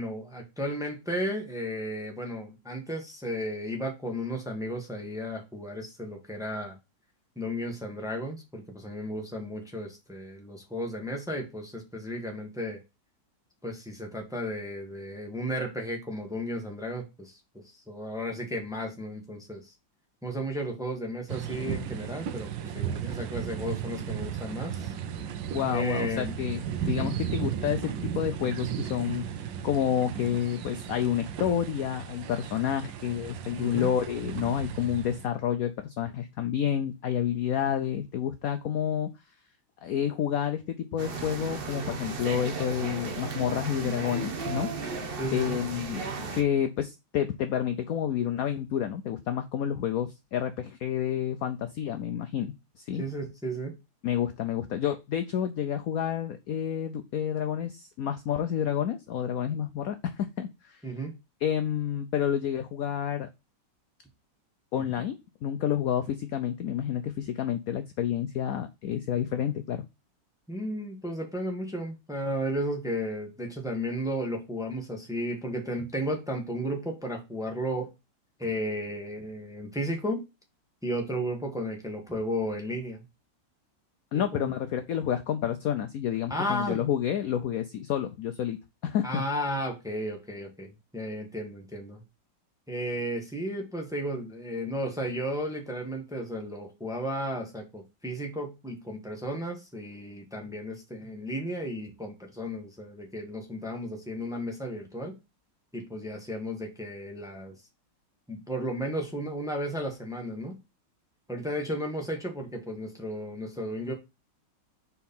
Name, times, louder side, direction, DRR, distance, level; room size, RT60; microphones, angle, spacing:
voice 1, 0.0-6.8 7.3-12.8 13.6-19.7 20.2-24.9 25.7-26.4 26.8-27.1 33.6-33.9 45.2-45.6 53.0-53.8 60.8-61.2 64.7-64.8 70.5-77.9 78.4-80.2 80.8-83.0 84.1-84.5 86.3-86.9 89.0-92.0 92.7-105.1 105.7-107.6 108.3-110.6 111.3-113.9, equal, ahead, 2 dB, 1.1 m, -34 dB
sound 1, 21.3-35.3, right 9 dB, 85° right, 1.5 m, -35 dB
voice 2, 25.5-29.2 29.6-39.1 39.8-44.7 45.3-46.0 46.3-53.0 54.0-60.8 61.4-63.3 64.7-69.8 84.1-88.6 88.8-89.2, left 9 dB, 70° left, 8 dB, 0.8 m, -29 dB
sound 2, 41.0-46.4, right 4 dB, 45° right, 0.8 m, -35 dB
4.7 x 4.1 x 5.3 m, 0.25 s
omnidirectional pair, 2.0 m